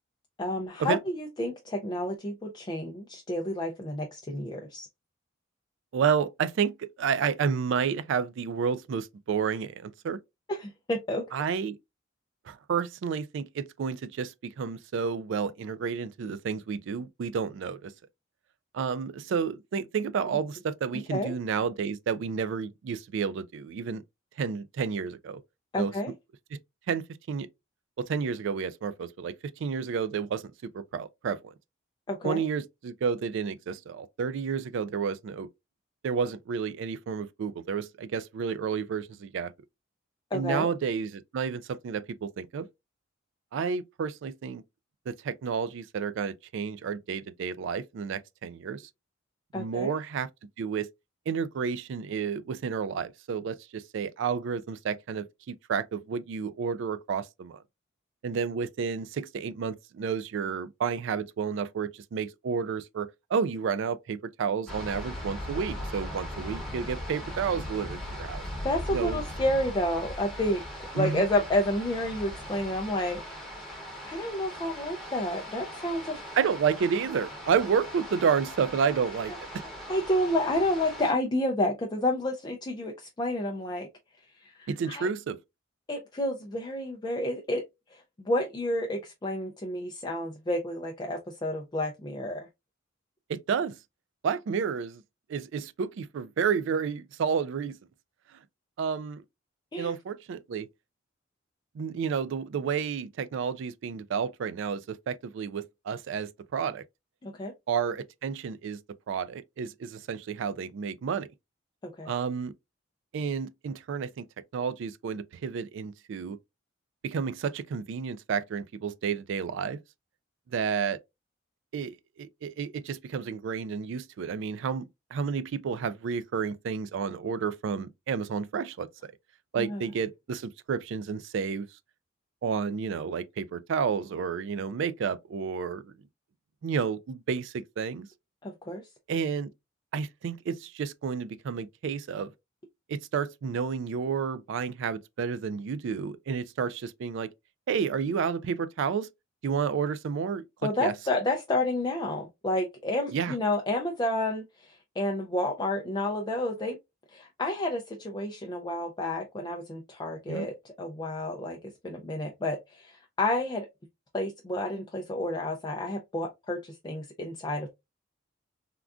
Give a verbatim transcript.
Um, how Okay. do you think technology will change daily life in the next ten years? Well, I think I I I might have the world's most boring answer. Okay. I personally think it's going to just become so well integrated into the things we do, we don't notice it. Um, so think think about all the stuff that we can do Okay. nowadays that we never used to be able to do, even ten ten years ago. You know, sm Okay. fif ten, fifteen ye well, ten years ago, we had smartphones, but, like, fifteen years ago, that wasn't super prel prevalent. twenty Okay. years ago, they didn't exist at all. thirty years ago, there was no there wasn't really any form of Google. There was, I guess, really early versions of Yahoo. And Okay. nowadays, it's not even something that people think of. I personally think the technologies that are gonna change our day-to-day life in the next ten years more Okay. have to do with integration I within our lives. So let's just say algorithms that kind of keep track of what you order across the month. And then within six to eight months, it knows your buying habits well enough where it just makes orders for, "Oh, you run out of paper towels on average once a week. So once a week, you'll get paper towels delivered to your house." That's a You little know scary though, I think. Like Mhm. as I'm as I'm hearing you explain it, I'm like, I don't know if I like that. That sounds a I don't like it either. I work with the darn stuff, and I don't like it. I don't li I don't like the idea of that because as I'm listening to you explain it, I'm like, It's I intrusive. it feels very, very it, it what you're explaining to me sounds vaguely like an episode of Black Mirror. It does. Black Mirror is is is spooky for very, very solid reasons. Um, and unfortunately, n you know, the the way technology is being developed right now is effectively with us as the product. Okay. Our attention is the product, is is essentially how they make money. Okay. Um, and in turn, I think technology is going to pivot into becoming such a convenience factor in people's day-to-day lives that it it it it just becomes ingrained and used to it. I mean, how how many people have reoccurring things on order from Amazon Fresh, let's say? Like, they Yeah. get the subscriptions and saves on, you know, like, paper towels or, you know, makeup or, you know, basic things, Of course. and I think it's just going to become a case of it starts knowing your buying habits better than you do, and it starts just being like, "Hey, are you out of paper towels? Do you wanna order some more? Well, Click that's yes." sta that's starting now. Like, Am Yeah. you know, Amazon and Walmart and all of those, they I had a situation a while back when I was in Mhm. Target a while, like, it's been a minute, but I had placed well, I didn't place an order outside. I had bought purchased things inside of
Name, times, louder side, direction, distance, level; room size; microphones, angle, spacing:
voice 1, 0.4-4.9 10.5-11.2 21.1-21.4 25.7-26.1 32.1-32.5 40.3-40.7 49.5-49.9 68.6-73.2 73.6-73.8 74.0-76.2 79.9-83.9 84.4-85.1 85.9-87.6 87.9-92.5 99.7-99.9 107.2-107.5 111.8-112.1 129.6-129.8 138.4-138.8 150.6-156.8 157.1-161.6 161.8-163.7 164.1-167.7, left 1 dB, 20° left, 0.4 m, -30 dB
voice 2, 5.9-10.2 11.3-11.8 12.5-17.9 18.7-24.0 24.4-25.4 25.8-25.9 26.5-26.6 26.9-27.5 28.0-30.4 30.7-31.5 32.2-35.5 36.0-39.5 40.3-42.7 43.5-44.6 45.1-48.9 49.5-50.3 50.6-50.9 51.3-57.6 58.2-68.4 68.9-69.2 71.0-71.3 76.3-79.5 84.7-85.4 93.3-93.7 94.2-95.0 95.3-97.8 98.8-99.2 99.8-100.7 101.7-106.8 107.7-108.8 109.1-111.3 112.1-112.5 113.1-114.3 114.5-116.4 117.0-119.8 120.5-121.0 121.7-129.1 129.5-131.7 132.4-135.9 136.6-138.1 139.1-139.5 139.9-142.3 142.9-147.3 147.7-149.1 149.4-150.9 153.1-153.3 160.3-160.5, right 6 dB, 65° right, 0.3 m, -31 dB
sound 1, 64.7-81.1, equal, ahead, 1.0 m, -39 dB
3.6 x 2.3 x 2.3 m
head